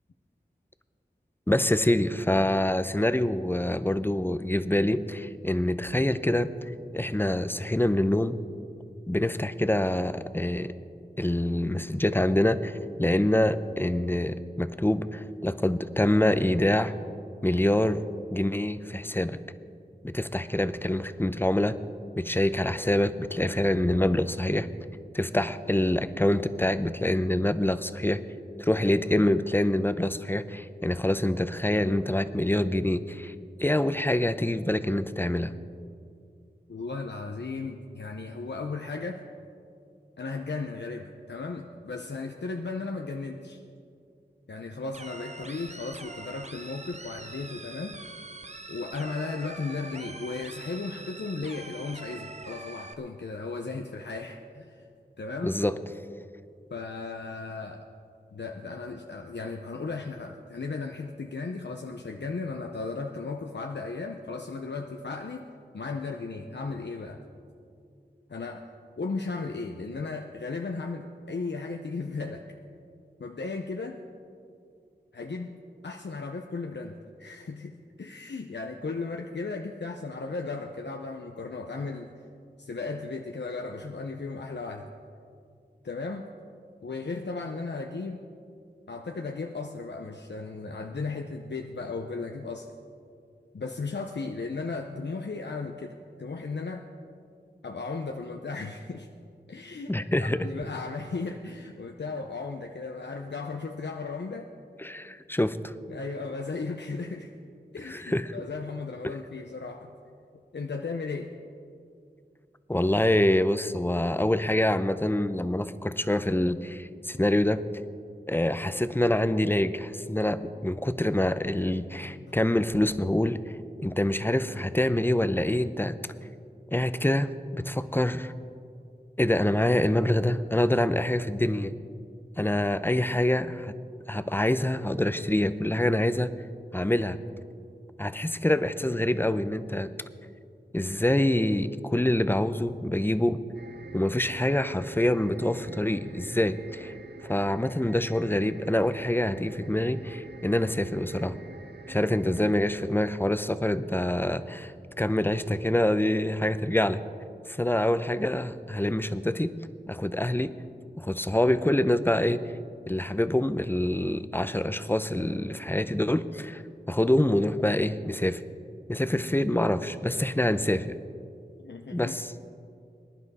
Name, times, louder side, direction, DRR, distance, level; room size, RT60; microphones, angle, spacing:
voice 1, 1.5-6.5 6.9-8.4 9.1-10.7 11.2-16.9 17.4-18.0 18.3-19.4 20.0-21.8 22.2-24.7 25.1-28.2 28.6-33.3 33.6-35.5 55.4-55.7 99.9-100.5 104.8-105.7 107.8-108.4 112.7-117.6 118.3-123.4 123.8-126.0 126.7-128.3 129.2-131.7 132.4-133.7 134.1-136.3 136.7-137.2 138.0-139.9 140.7-143.4 143.9-146.9 147.3-151.4 151.9-154.7 155.0-157.0 157.5-159.5 159.9-160.5 161.0-162.4 162.9-166.6 166.9-168.4 168.9-171.0 171.9-172.3, left 1 dB, 10° left, 12 dB, 0.6 m, -26 dB
voice 2, 36.7-39.2 40.2-43.6 44.5-48.0 48.7-54.9 55.2-55.6 56.7-57.8 58.3-65.5 65.7-67.2 68.3-68.6 69.0-72.4 73.2-74.0 75.1-75.6 75.8-82.1 82.6-84.9 85.8-86.2 86.8-88.2 88.9-92.7 93.5-96.8 97.6-99.1 99.5-104.5 105.9-107.3 107.7-109.9 110.5-111.3 122.0-122.4 171.6-172.1, left 4 dB, 80° left, 4 dB, 0.6 m, -35 dB
sound 1, 44.9-52.9, right 2 dB, 40° right, 0.8 m, -43 dB
sound 2, 143.5-152.6, right 3 dB, 70° right, 0.7 m, -46 dB
20.5 x 10.5 x 4.2 m, 2.4 s
wide cardioid pair, 45°, 18 cm